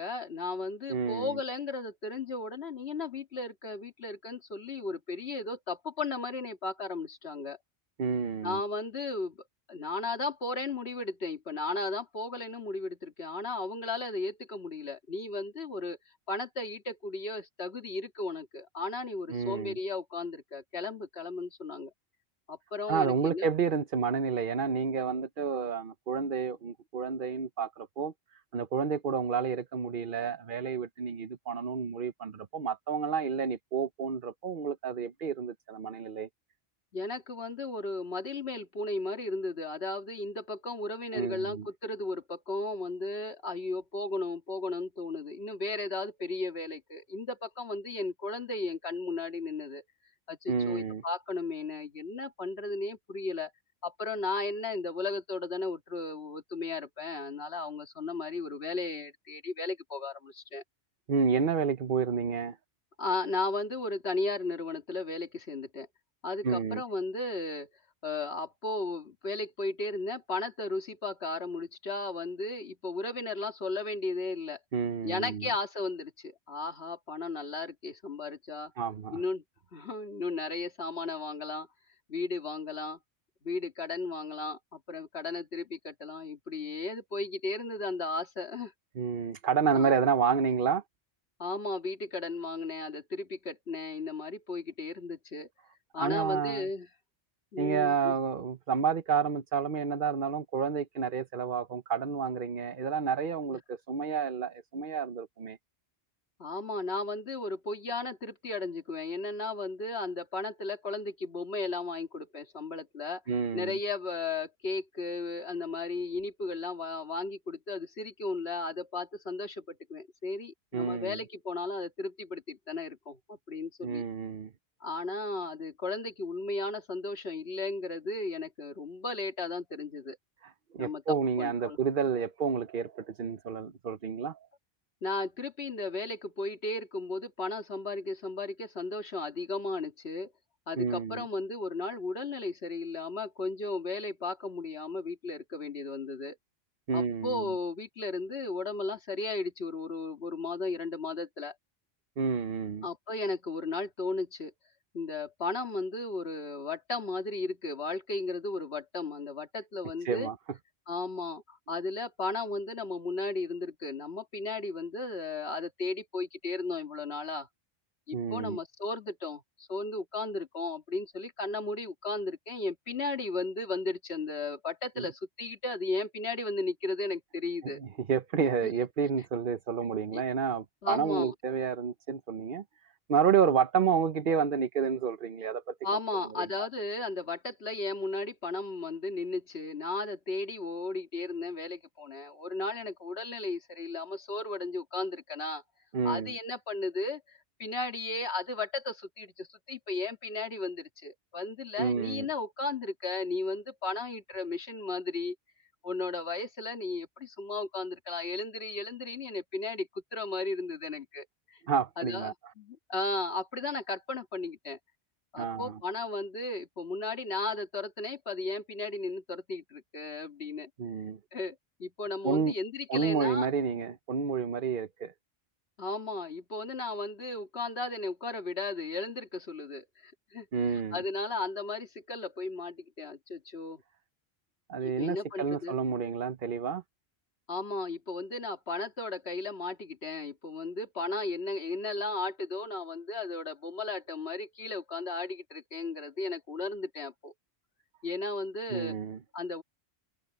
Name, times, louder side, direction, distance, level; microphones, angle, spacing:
voice 1, 0.0-7.6 8.4-9.4 9.7-16.0 16.3-21.9 22.5-23.5 25.4-25.5 36.9-49.8 50.3-53.5 53.8-60.6 63.0-65.9 66.2-67.7 68.0-74.6 75.0-78.7 79.1-79.4 79.7-81.7 82.1-83.0 83.4-88.7 89.7-89.9 91.4-95.5 95.9-96.9 97.5-98.2 103.5-103.6 106.4-113.2 113.5-124.0 124.8-130.2 130.8-131.0 131.4-131.8 135.0-140.3 140.7-146.4 146.9-151.6 152.8-154.5 154.9-160.3 160.9-167.5 168.1-177.8 178.6-178.7 180.1-180.2 180.8-181.3 185.8-195.6 196.0-205.4 205.8-211.6 212.0-214.8 215.3-220.7 221.3-223.5 225.8-233.8 234.8-235.8 237.5-247.3 248.0-249.0 249.3-249.6, left 3 dB, 70° left, 2.3 m, -35 dB
voice 2, 0.9-1.4 8.0-8.6 19.3-19.8 22.9-28.1 28.5-36.3 41.1-41.7 50.5-51.0 61.1-62.6 66.4-66.8 74.7-75.4 78.8-79.2 89.0-90.8 96.0-96.7 97.6-105.6 113.3-113.8 120.7-121.2 123.8-124.5 130.7-134.4 140.8-141.3 146.9-147.5 152.2-152.9 160.0-160.4 168.1-168.6 175.0-175.1 177.6-182.6 183.1-185.7 195.9-196.3 201.8-202.3 211.7-212.3 215.4-215.8 220.8-221.2 222.2-222.5 222.9-225.1 230.5-231.0 234.7-236.8 248.7-249.2, right 6 dB, 55° right, 1.0 m, -30 dB
omnidirectional pair, 1.1 m